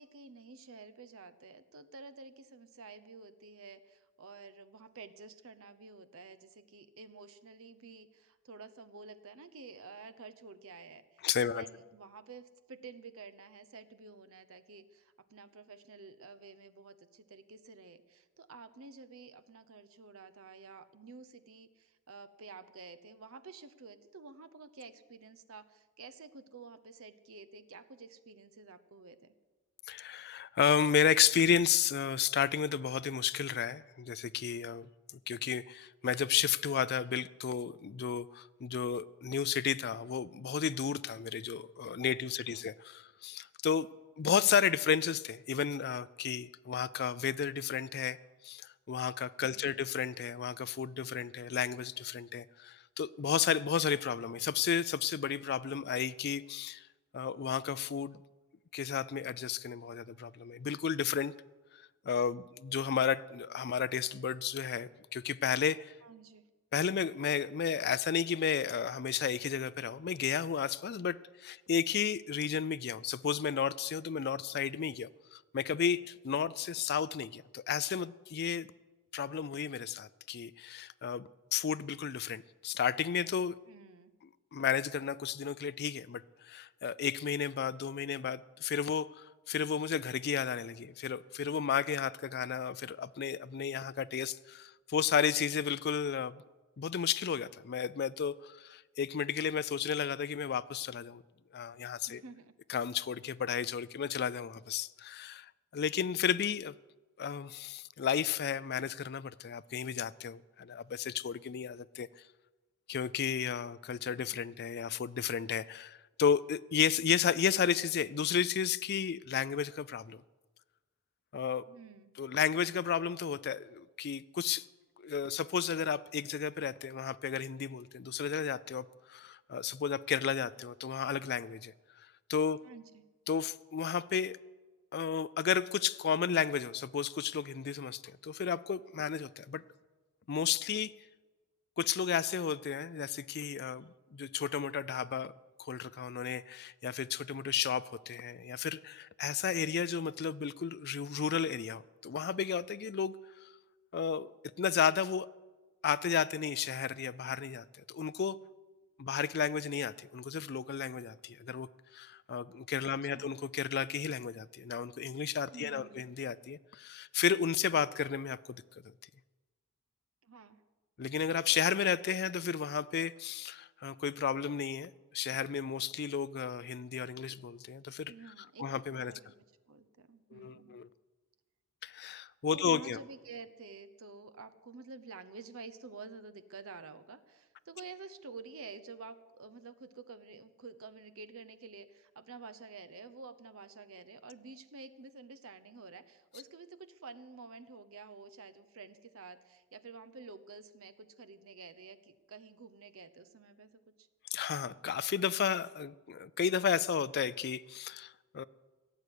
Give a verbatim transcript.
कहीं नए शहर पे जाते हैं तो तरह-तरह की समस्याएँ भी होती है और वहाँ पे एडजस्ट करना भी होता है। जैसे कि इमोशनली भी थोड़ा-सा वो लगता है ना कि अ, घर छोड़ के आया है। सही बात है। भाई वहाँ पे फिट इन भी करना है, सेट भी होना है ताकि अपना प्रोफेशनल अ, वे में बहुत अच्छे तरीके से रहे। तो आपने जब भी अपना घर छोड़ा था या न्यू सिटी अ, पे आप गए थे, वहाँ पे शिफ्ट हुए थे, तो वहाँ आपका क्या एक्सपीरियंस था? कैसे खुद को वहाँ पे सेट किए थे? क्या कुछ एक्सपीरियंसेस आपको हुए थे? अ, मेरा एक्सपीरियंस अ, स्टार्टिंग में तो बहुत ही मुश्किल रहा है। जैसे कि अ, क्योंकि मैं जब शिफ्ट हुआ था बिल तो जो जो न्यू सिटी था वो बहुत ही दूर था मेरे जो अ, नेटिव सिटी हुँ। से। तो बहुत सारे डिफरेंसेस थे। इवन अ, कि वहाँ का वेदर डिफरेंट है, वहाँ का कल्चर जी। डिफरेंट है, वहाँ का फूड डिफरेंट है, लैंग्वेज डिफरेंट है। तो बहुत सारी बहुत सारी प्रॉब्लम है। सबसे सबसे बड़ी प्रॉब्लम आई कि अ, वहाँ का फूड के साथ में एडजस्ट करने में बहुत ज़्यादा प्रॉब्लम है। बिल्कुल डिफरेंट अ, जो हमारा हमारा टेस्ट बड्स जो है, क्योंकि पहले हाँ जी। पहले मैं मैं मैं ऐसा नहीं कि मैं अ, हमेशा एक ही जगह पे रहा हूँ। मैं गया हूँ आस-पास, बट एक ही रीजन में गया हूँ। सपोज़ मैं नॉर्थ से हूँ तो मैं नॉर्थ साइड में ही गया हूँ। मैं कभी नॉर्थ से साउथ नहीं गया। तो ऐसे मत ये प्रॉब्लम हुई मेरे साथ कि अ, फूड बिल्कुल डिफरेंट। स्टार्टिंग में तो हुँ। मैनेज करना कुछ दिनों के लिए ठीक है, बट अ, एक महीने बाद, दो महीने बाद फिर वो फिर वो मुझे घर की याद आने लगी। फिर फिर वो माँ के हाथ का खाना, फिर अपने अपने यहाँ का टेस्ट, वो सारी चीज़ें बिल्कुल अ, बहुत ही मुश्किल हो गया था। मैं मैं तो एक मिनट के लिए मैं सोचने लगा था कि मैं वापस चला जाऊँ अ, यहाँ से, काम छोड़ के, पढ़ाई छोड़ के मैं चला जाऊँ वापस। लेकिन फिर भी अ अ, लाइफ़ है, मैनेज करना पड़ता है। आप कहीं भी जाते हो, है ना? आप ऐसे छोड़ के नहीं आ सकते। क्योंकि अ, कल्चर डिफरेंट है या फूड डिफरेंट है। तो अ, ये स ये सा ये सारी चीज़ें। दूसरी चीज़ कि लैंग्वेज का प्रॉब्लम। अ, हुँ। तो लैंग्वेज का प्रॉब्लम तो होता है कि कुछ अ, सपोज़ अगर आप एक जगह पे रहते हैं, वहाँ पे अगर हिंदी बोलते हैं, दूसरी जगह जाते हो आप, अ, सपोज़ आप केरला जाते हो, तो वहाँ अलग लैंग्वेज है। तो हाँ जी। तो फ वहाँ पे अ, अगर कुछ कॉमन लैंग्वेज हो, सपोज़ कुछ लोग हिंदी समझते हैं, तो फिर आपको मैनेज होता है। बट मोस्टली कुछ लोग ऐसे होते हैं जैसे कि अ, जो छोटा-मोटा ढाबा खोल रखा उन्होंने, या फिर छोटे-मोटे शॉप होते हैं, या फिर ऐसा एरिया जो मतलब बिल्कुल रू रूरल एरिया हो। तो वहाँ पे क्या होता है कि लोग अ, इतना ज़्यादा वो आते-जाते नहीं, शहर या बाहर नहीं जाते। तो उनको बाहर की लैंग्वेज नहीं आती, उनको सिर्फ़ लोकल लैंग्वेज आती है। अगर वो अ, केरला में है अच्छा। तो उनको केरला की ही लैंग्वेज आती है। ना उनको इंग्लिश आती है, ना उनको हुँ। हिंदी आती है। फिर उनसे बात करने में आपको दिक्कत होती है। हाँ। लेकिन अगर आप शहर में रहते हैं तो फिर वहाँ पे अ, कोई प्रॉब्लम नहीं है। शहर में मोस्टली लोग अ, हिंदी और इंग्लिश बोलते हैं, तो फिर हाँ, एक वहाँ पे मैनेज कर। लैंग्वेज बोलते हैं। हुँ, हुँ। हुँ। वो तो तो हो वहाँ गया। जब भी गए थे, तो आपको मतलब लैंग्वेज वाइज़ तो बहुत ज़्यादा दिक्कत आ रहा होगा। तो कोई ऐसा स्टोरी है जब आप अ, मतलब खुद को कम्युनि खुद कम्युनिकेट करने के लिए अपना भाषा कह रहे हैं, वो अपना भाषा कह रहे हैं और बीच में एक मिसअंडरस्टैंडिंग हो रहा है, उसकी वजह से कुछ फन मोमेंट हो गया हो, शायद वो फ्रेंड्स के साथ या फिर वहाँ पे लोकल्स में कुछ खरीदने गए थे या कि कहीं घूमने गए थे उस समय पे ऐसा कुछ? हाँ, हाँ, काफ़ी दफ़ा अ, कई दफ़ा ऐसा होता है कि अ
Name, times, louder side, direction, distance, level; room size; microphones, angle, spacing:
voice 1, 0.0-29.3 42.5-42.7 49.5-49.8 66.0-66.4 83.7-84.1 102.1-102.5 121.7-122.1 132.6-133.0 162.8-163.3 165.5-166.0 170.2-170.6 178.0-178.6 178.9-179.3 179.7-180.8 182.5-203.7 204.0-204.1, right 4 dB, 65° right, 0.9 m, -50 dB
voice 2, 11.2-11.6 29.9-34.9 35.3-43.9 44.2-48.2 48.4-56.9 57.1-58.2 58.7-61.3 61.7-65.9 66.7-78.7 79.1-83.6 84.5-96.4 96.8-101.2 101.5-102.2 102.7-106.7 107.2-112.1 112.9-120.2 121.3-121.6 122.2-124.7 125.0-131.7 132.3-132.6 133.3-134.4 134.9-139.6 140.3-140.9 141.8-145.3 145.6-153.2 153.4-153.5 153.9-154.3 154.6-155.3 155.8-158.4 159.0-161.7 161.9-168.6 171.0-179.1 180.3-180.9 181.8-183.0 204.3-208.4, left 7 dB, 45° left, 0.4 m, -32 dB
17.0 x 8.0 x 9.8 m
head